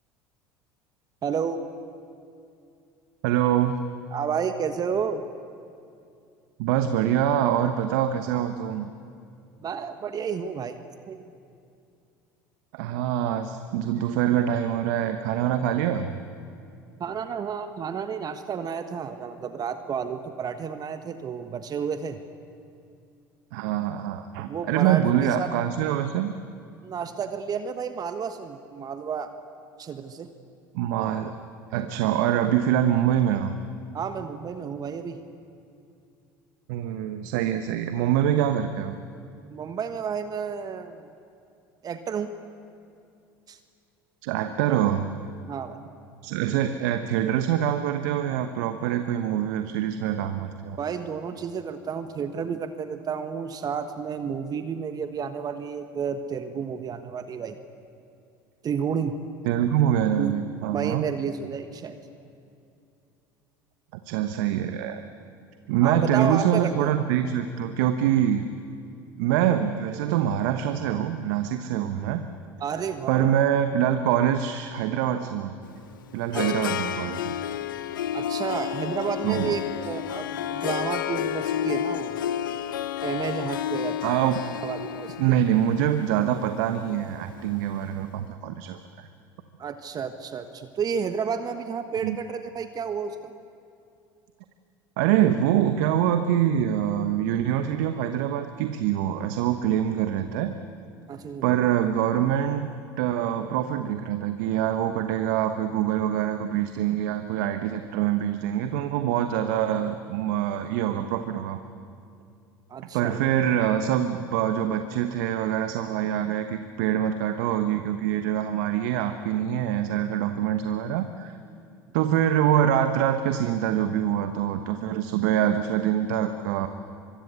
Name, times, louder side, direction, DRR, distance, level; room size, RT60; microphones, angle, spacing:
voice 1, 1.2-1.6 4.1-5.2 9.6-10.8 11.1-11.2 17.0-22.2 24.5-25.5 26.8-29.3 29.8-30.3 33.9-35.2 39.5-41.1 41.8-42.3 43.5-43.6 45.5-45.8 50.8-57.6 58.6-59.1 60.2-60.3 60.7-62.0 65.8-66.9 72.6-73.2 76.3-76.6 78.1-82.1 83.0-84.2 84.6-85.4 89.6-93.3 101.1-101.5 112.7-113.2, right 6 dB, 40° right, 9 dB, 1.5 m, -31 dB
voice 2, 3.2-3.8 6.6-8.9 12.7-16.1 23.5-26.3 30.7-31.4 31.7-33.6 36.7-38.9 44.2-45.1 46.2-50.8 59.5-61.0 64.0-65.0 65.7-68.5 69.2-72.2 73.1-75.5 76.1-77.3 79.2-79.5 84.0-84.4 85.2-89.1 92.0-92.2 95.0-100.5 101.4-102.7 103.0-111.6 112.9-121.4 121.9-126.7, right 10 dB, 65° right, 9 dB, 1.2 m, -25 dB
Harp, 75.7-87.8, left 10 dB, 80° left, 0.8 m, -31 dB
24.5 x 23.0 x 8.3 m, 2.5 s
hypercardioid pair, 70°, 11 cm